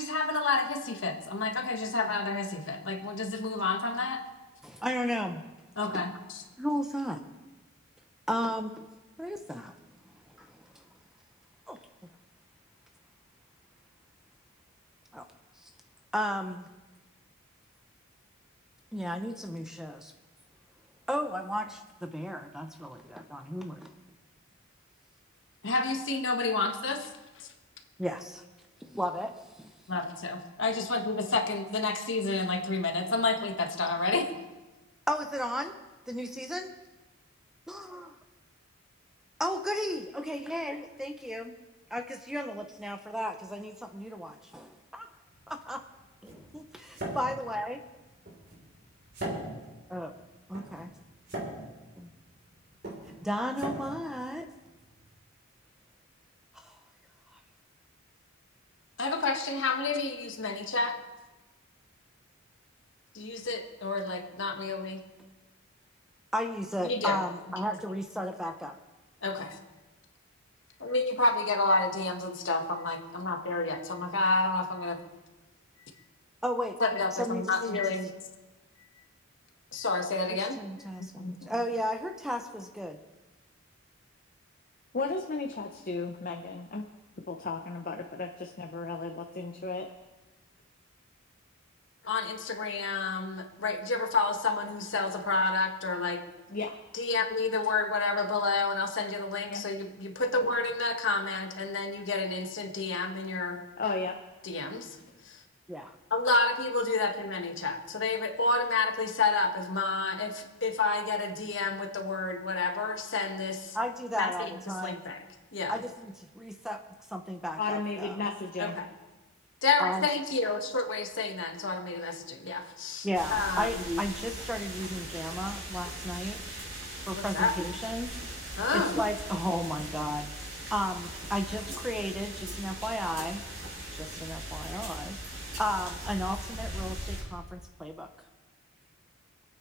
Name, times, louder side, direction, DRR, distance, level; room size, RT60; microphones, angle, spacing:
voice 1, 0.0-4.2 5.8-6.4 25.6-27.1 27.4-27.5 29.9-34.3 59.0-61.0 63.1-65.0 66.8-67.2 69.2-69.6 70.8-75.0 76.8-78.1 79.7-80.6 81.0-81.3 92.0-96.2 96.9-103.6 104.4-105.0 105.2-105.4 106.1-113.8 114.2-114.5 114.8-115.2 115.5-115.8 118.6-118.9 119.6-123.8 127.1-127.5 128.6-129.0, left 3 dB, 60° left, 4 dB, 1.3 m, -30 dB
voice 2, 4.6-5.4 5.9-6.0 6.6-7.2 8.3-8.9 9.2-9.8 10.4-10.5 11.7-11.8 15.1-15.3 15.6-15.7 16.1-16.7 18.9-20.1 21.1-23.9 28.0-28.4 28.8-29.7 35.1-35.7 36.1-36.7 37.7-38.2 39.4-41.6 41.9-45.1 45.5-45.8 46.2-46.3 47.2-47.8 49.9-50.1 50.5-50.9 52.0-52.1 53.2-54.5 56.5-56.8 66.3-68.8 76.4-76.8 77.2-77.5 80.6-83.0 105.7-105.9 113.7-115.0 115.7-116.8 117.1-118.2 119.8-120.1 123.0-126.4 127.1-128.1 128.7-130.3 130.7-133.4 133.9-135.2 135.6-138.1, equal, ahead, 6 dB, 0.6 m, -34 dB
sound 1, 45.3-55.1, right 1 dB, 50° right, 3.5 m, -41 dB
voice 3, 84.9-86.8 87.3-89.9 96.5-96.8 99.5-99.7 103.8-104.2 117.6-118.8, left 3 dB, 40° left, 3 dB, 0.7 m, -34 dB
sound 2, 123.1-137.2, right 1 dB, 65° right, 5.6 m, -40 dB
26.0 x 9.0 x 3.1 m, 1.1 s
head